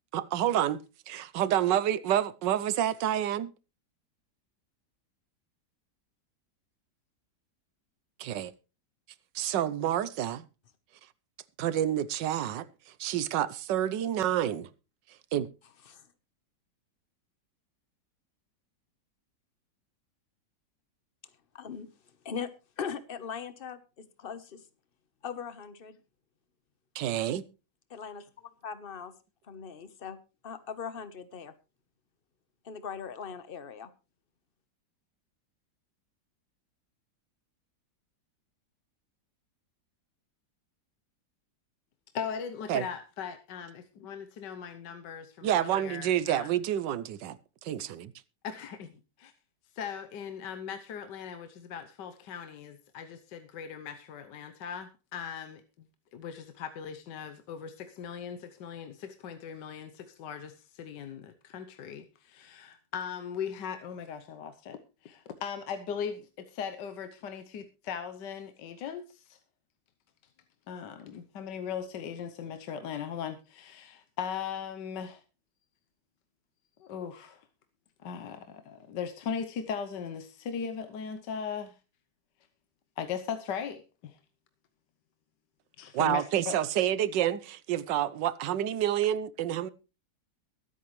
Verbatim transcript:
H- hold on. Hold on. What, we, what, what was that, Diane? Okay. So Martha put in the chat, she's got thirty-nine in. Um, and it, Atlanta is the closest, over one hundred. Okay. Atlanta's forty-five miles from me, so uh, over one hundred there in the greater Atlanta area. Oh, I didn't look it Okay. up, but um, if you wanted to know my numbers for my Yeah, I wanted to do share, that. We um, do want to do that. Thanks, honey. okay. So in um, Metro Atlanta, which is about twelve counties, I just did Greater Metro Atlanta, um, which is a population of over six million, six million, six point three million, sixth largest city in the country. Um, we had, oh my gosh, I lost it. Um, I believe it said over twenty-two thousand agents. Um, how many real estate agents in Metro Atlanta? Hold on. Um, oh, uh, there's twenty-two thousand in the city of Atlanta. I guess that's right for Wow. Okay, so Metro. say it again. You've got what? How many million and how?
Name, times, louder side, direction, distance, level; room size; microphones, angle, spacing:
voice 1, 0.1-3.5 8.2-8.5 9.3-10.4 11.6-12.7 13.0-14.7 15.3-15.5 26.9-27.4 42.7-42.8 45.4-47.4 47.6-48.1 85.9-89.7, right 11 dB, 80° right, 1.4 m, -28 dB
voice 2, 21.5-21.9 22.2-24.6 25.2-26.0 27.9-29.1 29.5-30.2 30.4-31.5 32.6-33.9, left 6 dB, 35° left, 1.1 m, -40 dB
voice 3, 42.1-46.5 48.4-49.3 49.7-55.9 56.1-69.4 70.7-75.2 76.8-77.4 78.0-81.7 83.0-84.2 85.8-86.5, left 7 dB, 75° left, 1.5 m, -39 dB
22.5 x 8.5 x 3.2 m
omnidirectional pair, 1.9 m